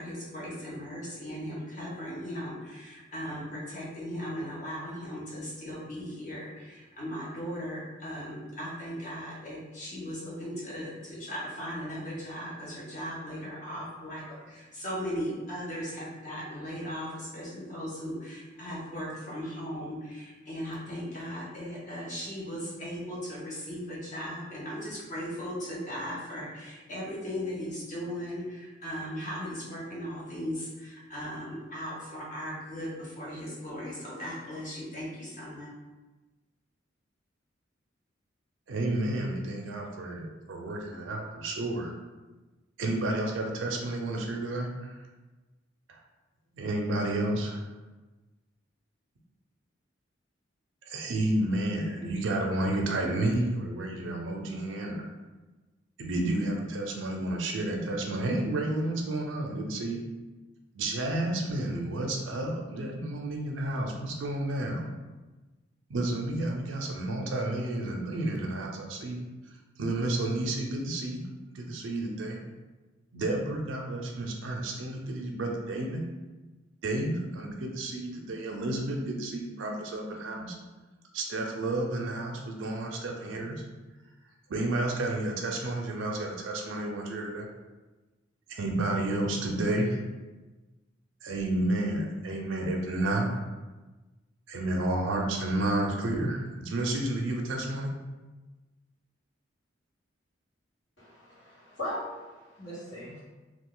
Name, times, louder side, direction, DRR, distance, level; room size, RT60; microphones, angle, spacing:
voice 1, 0.0-35.7, equal, 40° left, -7 dB, 0.9 m, -37 dB
voice 2, 38.7-41.9 42.8-45.0 45.9-46.0 46.5-47.6 50.8-55.1 56.0-60.0 60.7-64.9 65.9-69.2 69.8-71.2 71.5-72.4 73.1-76.0 76.8-80.6 81.1-83.6 84.5-87.5 88.5-90.0 91.2-93.4 94.5-97.9, right 1 dB, 90° right, 1 dB, 0.5 m, -31 dB
voice 3, 101.0-103.2, left 1 dB, 65° left, -9 dB, 1.5 m, -39 dB
2.4 x 2.3 x 3.7 m, 1.2 s
head